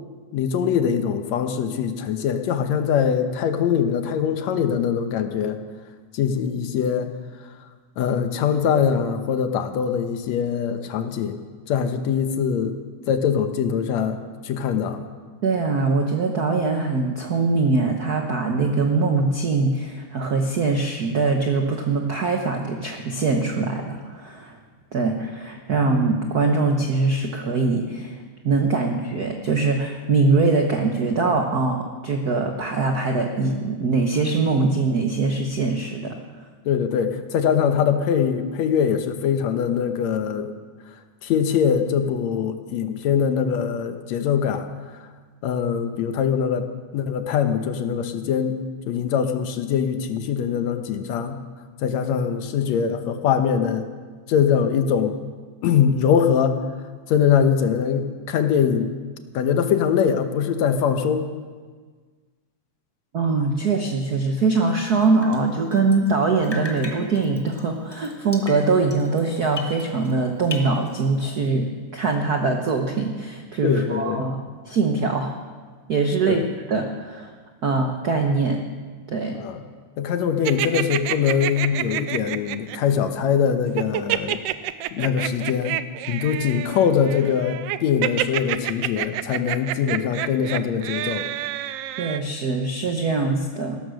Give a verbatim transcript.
离重力的一种方式去呈现，就好像在太空里面的太空舱里的那种感觉，进行一些呃枪战啊或者打斗的一些场景，这还是第一次在这种镜头下去看到。对啊，我觉得导演很聪明啊，他把那个梦境和现实的这个不同的拍法给呈现出来了，对，让观众其实是可以能感觉，就是敏锐的感觉到哦，这个拍他拍的哪些是梦境，哪些是现实的。对对对，再加上他的配配乐也是非常的那个贴切这部影片的那个节奏感。呃，比如他用那个那个 time 就是那个时间，就营造出时间与情绪的那种紧张，再加上视觉和画面的这种一种融合，真的让你整个人看电影感觉到非常累，而不是在放松。嗯，确实确实非常烧脑，就跟导演的每部电影的风格都一样，都需要非常的动脑筋去看他的作品，比如说。信条也是类似的呃概念，对。那看这种电影真的是不能有一点开小差的那个那个时间，你都紧扣着这个电影的所有的情节，才能基本上跟得上这个节奏。确实是这样子的。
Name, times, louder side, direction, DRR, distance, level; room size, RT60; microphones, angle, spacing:
voice 1, 0.3-5.6 6.1-7.1 8.0-11.4 11.7-12.8 13.1-14.2 14.4-15.0 36.7-40.5 41.2-44.7 45.4-46.7 46.9-48.6 48.9-51.4 51.8-53.9 54.3-55.2 55.6-56.6 57.1-58.9 59.3-61.3 73.6-74.2 76.3-76.4 79.3-79.6 80.0-84.4 84.9-85.8 86.1-91.3, left 7 dB, 70° left, 8 dB, 2.1 m, -22 dB
voice 2, 15.4-24.6 24.9-36.2 63.1-75.4 75.9-76.4 76.7-77.3 77.6-78.6 79.1-79.4 92.0-93.8, right 3 dB, 75° right, 3 dB, 0.8 m, -22 dB
Drip, 65.0-66.2 66.4-70.2 70.4-71.5, left 2 dB, 45° left, 0.3 m, -38 dB
sound 1, 80.4-82.8 83.8-92.2, right 13 dB, 90° right, 1.3 m, -28 dB
16.0 x 13.0 x 6.5 m, 1.5 s
omnidirectional pair, 3.4 m